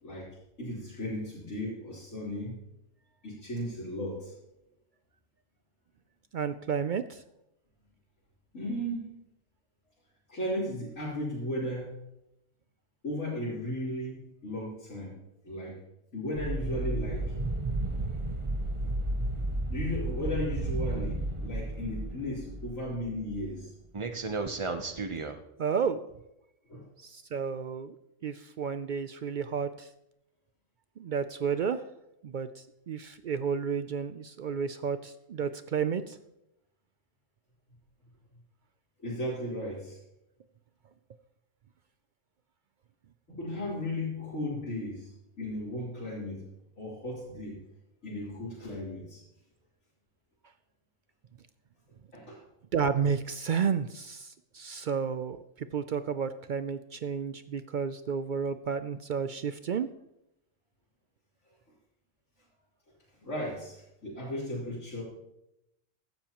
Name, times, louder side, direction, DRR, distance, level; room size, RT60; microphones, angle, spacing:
voice 1, 0.6-2.6 3.2-4.3 8.5-9.1 10.3-11.9 13.0-15.2 15.4-15.8 16.1-17.3 19.7-23.7 26.7-26.8 39.0-40.0 43.3-45.1 45.4-46.4 46.8-47.6 48.0-49.2 52.1-52.4 63.2-65.0, left 1 dB, 85° left, -9 dB, 4.0 m, -35 dB
voice 2, 6.3-7.2 25.6-26.0 27.0-28.0 28.2-29.9 31.0-31.8 32.2-36.2 52.7-59.9, right 6 dB, 70° right, 11 dB, 0.4 m, -31 dB
sound 1, 16.4-23.6 23.9-25.4, right 2 dB, 30° right, 0.7 m, -33 dB
15.5 x 11.5 x 3.0 m, 0.85 s
omnidirectional pair, 1.3 m